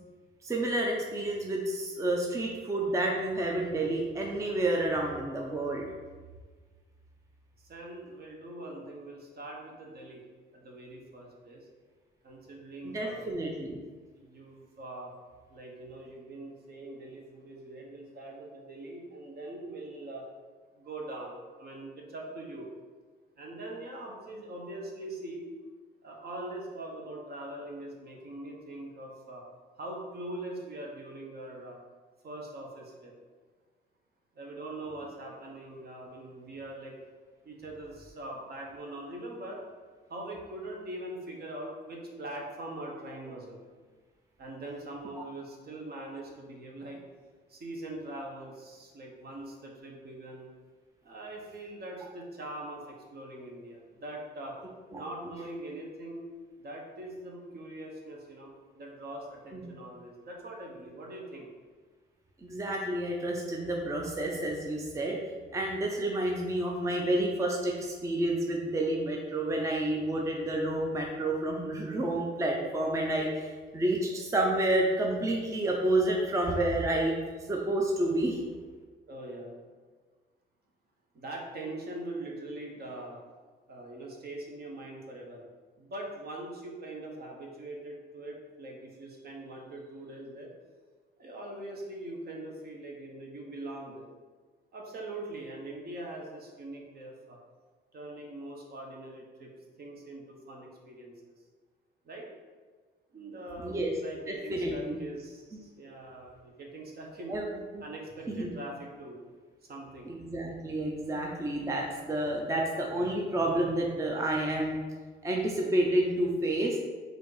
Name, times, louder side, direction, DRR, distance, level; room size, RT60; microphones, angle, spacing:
voice 1, 0.4-5.9 12.8-13.8 45.2-45.3 54.9-55.0 59.5-59.7 62.4-65.2 65.5-77.2 77.5-78.4 103.6-103.9 104.3-105.0 107.3-107.4 107.7-107.8 108.4-108.5 110.0-114.8 115.2-116.8, right 1 dB, 15° right, -1 dB, 0.5 m, -29 dB
voice 2, 7.6-10.2 10.5-11.7 12.2-13.2 14.1-15.1 15.5-20.3 20.7-22.7 23.4-25.4 26.0-29.4 29.8-31.8 32.2-33.1 34.3-36.9 37.4-39.6 40.1-43.6 44.4-47.0 47.5-50.5 51.0-54.5 54.9-56.3 56.6-61.5 79.1-79.6 81.1-83.2 83.7-85.4 85.8-90.5 91.2-94.1 94.7-97.4 97.9-99.5 99.8-101.3 102.0-102.3 103.1-107.4 107.8-109.2 109.7-110.1, right 1 dB, 50° right, -1 dB, 1.0 m, -42 dB
4.2 x 2.6 x 4.8 m, 1.5 s
cardioid pair, 90°, 20 cm